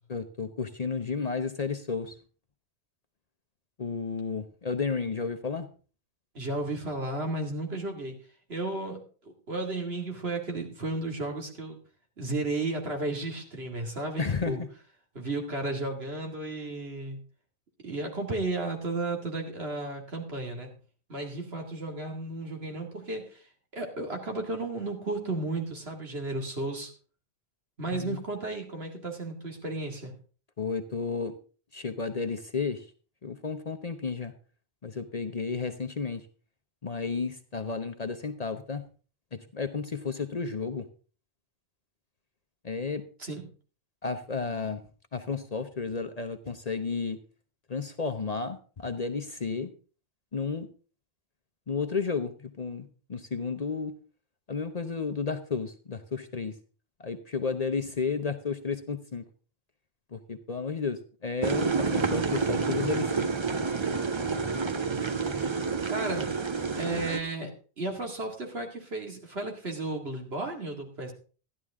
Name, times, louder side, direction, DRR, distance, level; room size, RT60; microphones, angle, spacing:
voice 1, 0.1-2.2 3.8-5.7 14.2-14.7 27.9-28.2 30.6-31.4 31.7-32.9 33.2-34.3 34.8-36.3 36.8-38.8 39.3-40.9 42.6-43.0 44.0-44.8 45.1-47.2 47.7-49.7 50.3-50.7 51.7-53.9 54.5-56.6 57.0-59.2 60.1-63.3, left 5 dB, 40° left, 8 dB, 0.8 m, -32 dB
voice 2, 6.3-8.2 8.5-11.8 12.2-14.6 15.1-17.2 17.8-20.7 21.1-23.4 23.7-26.9 27.8-30.1 43.2-43.5 65.9-66.3 66.8-71.1, right 2 dB, 65° right, 3 dB, 2.4 m, -33 dB
sound 1, 61.4-67.2, right 4 dB, 30° right, 0.6 m, -29 dB
13.0 x 11.0 x 3.6 m, 0.37 s
omnidirectional pair, 1.1 m